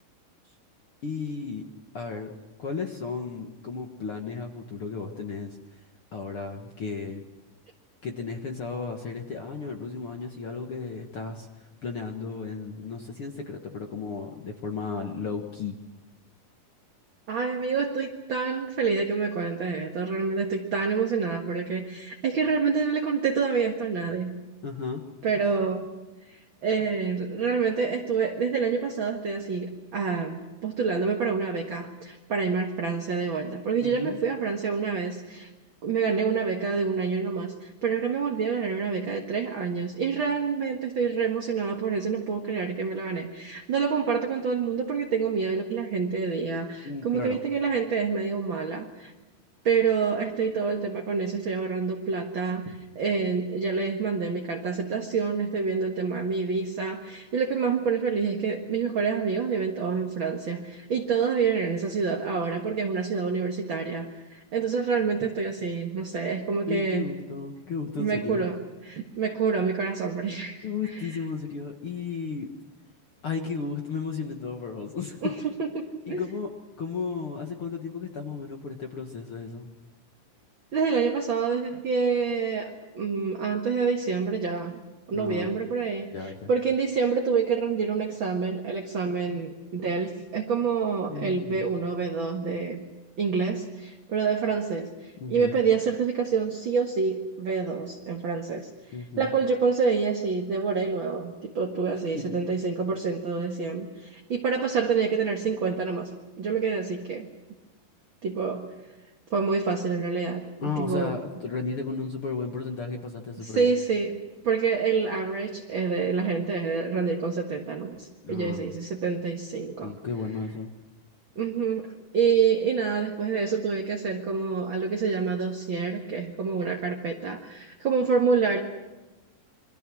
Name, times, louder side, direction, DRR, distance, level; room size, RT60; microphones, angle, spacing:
voice 1, 1.0-1.6 1.9-2.3 2.6-5.8 6.1-7.2 8.0-15.8 24.6-25.0 33.8-34.2 46.8-47.4 66.7-68.5 70.6-72.5 73.2-75.3 76.1-76.5 76.8-79.7 85.1-85.6 86.1-86.5 91.1-91.7 95.2-95.5 98.9-99.3 102.1-102.4 110.6-113.7 118.2-118.7 119.8-120.7, left 5 dB, 50° left, 3 dB, 1.8 m, -34 dB
voice 2, 17.3-24.4 25.2-25.9 26.3-35.5 35.8-49.1 49.6-67.1 68.0-70.6 75.2-76.2 80.7-84.8 85.1-92.9 93.2-106.1 106.4-107.3 108.2-108.7 109.3-111.2 113.4-114.2 114.4-119.9 121.4-128.6, right 5 dB, 45° right, 2 dB, 1.7 m, -27 dB
28.0 x 23.5 x 6.2 m, 1.1 s
omnidirectional pair, 4.3 m